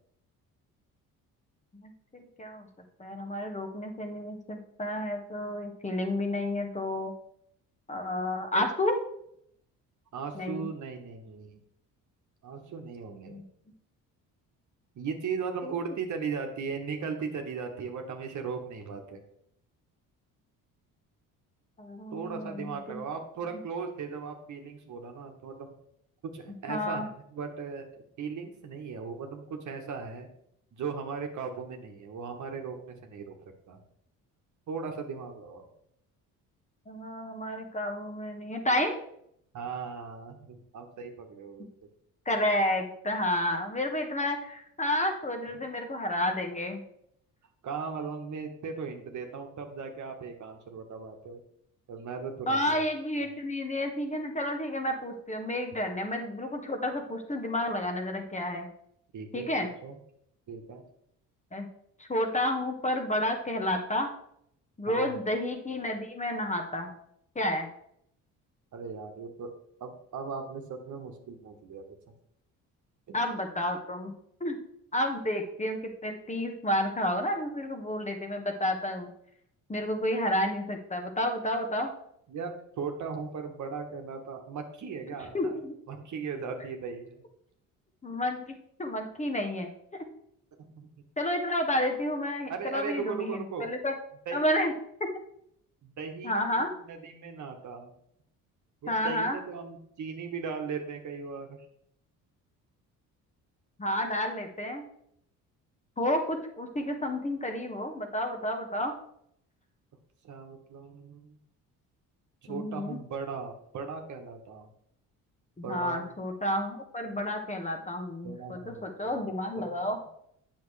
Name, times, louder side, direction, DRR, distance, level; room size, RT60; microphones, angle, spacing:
voice 1, 1.7-2.6 3.0-7.1 7.9-9.0 10.3-10.7 13.3-13.4 15.6-15.7 21.8-23.0 26.7-27.1 36.9-39.0 42.2-46.8 52.5-58.7 59.3-59.7 61.5-61.7 62.0-64.1 64.8-66.9 67.3-67.7 73.1-74.1 74.4-74.6 74.9-79.1 79.7-81.9 85.3-85.7 88.0-88.5 88.8-90.1 91.2-93.9 94.3-94.7 96.2-96.7 98.9-99.4 103.8-104.8 106.0-108.9 112.5-113.0 115.6-120.0, left 1 dB, 20° left, 4 dB, 1.2 m, -31 dB
voice 2, 10.1-11.6 12.4-13.4 14.9-19.2 22.1-25.7 26.3-27.9 28.2-30.3 30.7-33.8 34.7-35.7 39.5-41.7 47.6-51.4 51.9-52.8 53.2-53.3 59.1-59.5 59.8-60.0 60.5-60.8 64.9-65.1 68.7-69.5 69.8-71.9 73.1-73.2 82.3-85.6 85.9-87.2 90.6-90.9 92.5-93.7 94.3-94.4 95.8-97.9 98.8-101.6 110.2-111.4 112.4-114.7 115.6-116.1 118.2-119.8, right 5 dB, 55° right, 4 dB, 1.3 m, -38 dB
8.1 x 6.3 x 3.2 m, 0.72 s
supercardioid pair, 80°, 35 cm